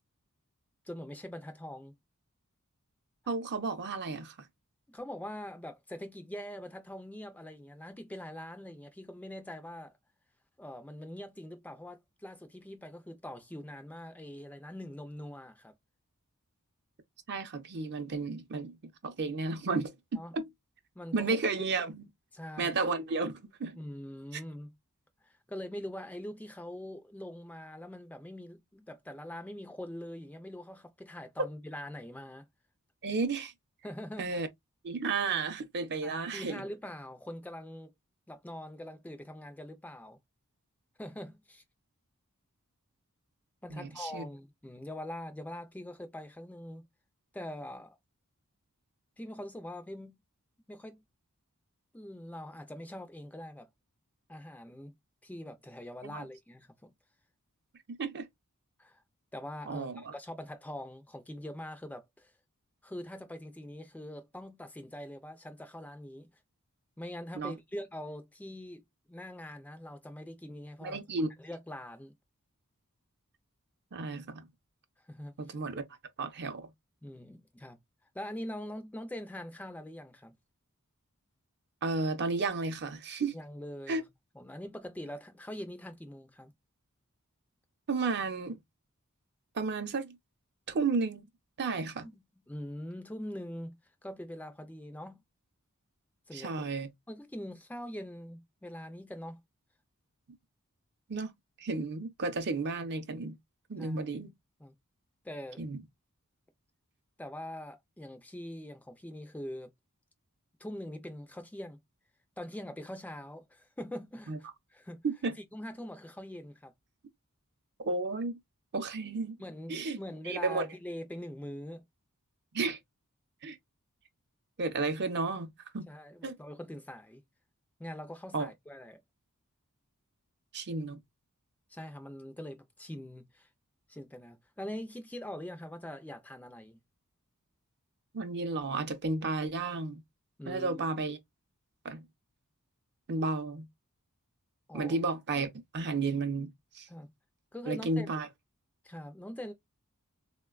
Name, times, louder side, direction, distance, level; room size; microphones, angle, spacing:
voice 1, 0.9-1.9 4.9-9.9 10.6-15.7 20.2-20.3 21.0-21.4 22.3-22.8 23.7-24.7 25.2-32.5 33.8-34.4 36.0-37.9 38.3-40.2 41.0-41.6 43.6-46.9 47.3-48.0 49.2-50.1 50.7-51.0 51.9-53.7 54.3-54.9 55.2-56.9 58.8-59.0 59.3-62.3 62.8-66.3 67.0-71.0 71.4-72.2 75.1-75.6 77.0-77.8 78.1-80.4 83.3-84.0 84.4-86.5 92.0-95.2 96.3-96.6 97.1-99.4 103.8-104.1 104.6-104.7 105.2-105.6 107.2-109.7 110.6-111.8 112.4-115.0 115.5-116.7 119.4-121.8 125.9-127.2 127.8-129.0 131.7-133.5 133.9-136.8 140.4-140.8 144.7-145.0 146.9-147.1 147.5-148.1 148.8-149.5, left 1 dB, 5° left, 0.3 m, -43 dB
voice 2, 3.3-4.4 17.3-18.8 19.0-20.5 21.1-22.1 22.6-23.8 24.3-24.4 33.0-33.5 34.2-34.5 34.8-36.6 43.7-44.2 56.0-56.3 57.9-58.3 59.7-60.1 67.4-67.5 70.8-71.3 73.9-74.4 75.4-75.8 76.2-76.7 81.8-83.4 83.9-84.0 87.9-88.6 89.5-90.2 90.7-91.2 91.6-92.1 96.3-96.9 101.1-101.3 101.6-103.4 103.7-104.3 105.6-105.8 114.3-114.4 115.0-115.3 117.8-118.4 118.7-119.4 119.7-120.0 120.3-120.7 122.5-122.8 123.4-123.6 124.6-125.9 126.2-126.4 128.3-128.5 130.5-131.0 138.1-140.0 140.5-141.2 141.8-142.1 143.1-143.7 144.7-146.9 147.7-148.3, right 3 dB, 50° right, 0.6 m, -33 dB
3.7 x 2.2 x 2.3 m
head